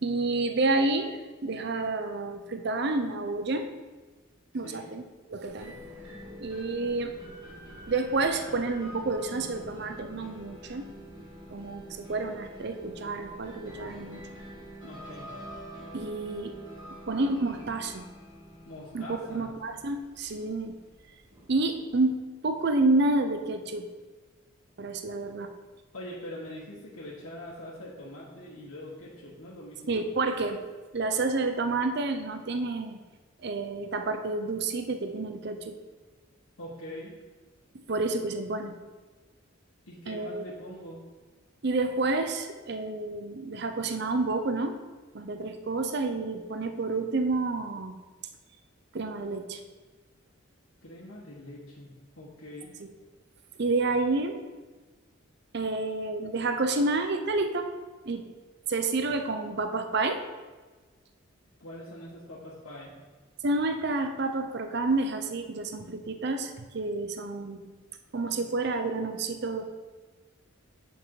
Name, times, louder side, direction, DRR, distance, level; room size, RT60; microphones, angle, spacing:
voice 1, 0.0-3.7 4.5-5.0 5.3-5.8 6.4-7.1 7.9-10.9 11.5-14.3 15.9-16.6 17.1-18.1 18.9-20.7 21.5-22.2 22.4-23.9 24.8-25.5 29.9-30.6 30.9-33.0 33.4-35.7 37.7-38.8 40.1-40.4 41.6-44.8 45.1-48.0 48.9-49.6 52.8-52.9 53.6-54.4 55.5-57.7 58.1-58.3 58.7-60.2 63.4-67.6 68.1-69.6, right 3 dB, 50° right, 7 dB, 0.6 m, -29 dB
sound 1, 5.4-22.0, equal, 20° right, 1.8 m, -46 dB
voice 2, 14.8-15.3 18.7-19.5 25.9-30.0 36.6-37.1 39.8-41.0 50.8-52.7 61.6-62.9, left 1 dB, 80° left, -7 dB, 1.5 m, -43 dB
8.4 x 5.4 x 4.8 m, 1.3 s
head